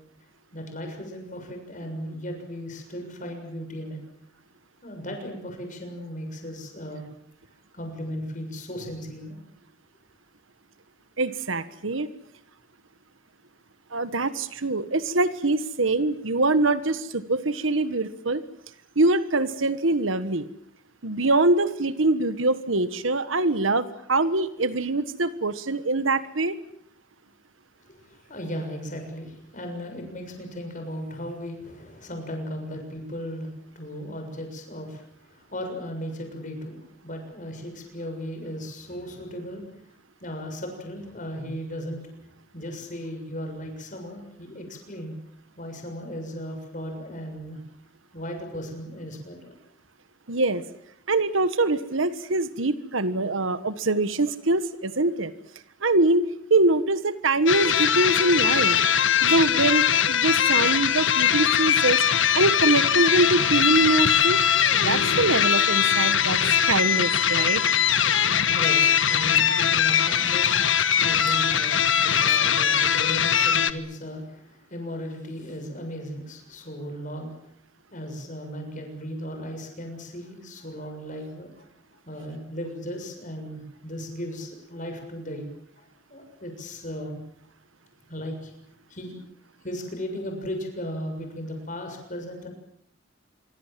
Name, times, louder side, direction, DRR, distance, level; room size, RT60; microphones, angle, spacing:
voice 1, 0.5-4.0 4.8-7.0 7.7-9.4 27.9-39.8 40.2-45.1 45.6-47.6 48.1-49.6 67.1-67.2 67.6-67.9 68.2-77.5 77.9-81.7 82.1-85.5 85.8-85.9 86.1-87.2 88.1-88.6 88.9-89.2 89.6-92.5, equal, 40° left, 4 dB, 6.9 m, -36 dB
voice 2, 11.2-12.1 13.9-18.4 18.9-20.5 21.0-26.6 50.3-50.7 51.1-55.3 55.8-58.8 59.2-62.0 62.3-64.4 64.7-66.4 66.7-67.6, right 2 dB, 85° right, 13 dB, 1.5 m, -24 dB
sound 1, 57.5-73.7, left 8 dB, 70° left, 1.3 m, -21 dB
26.5 x 23.5 x 7.6 m, 0.70 s
head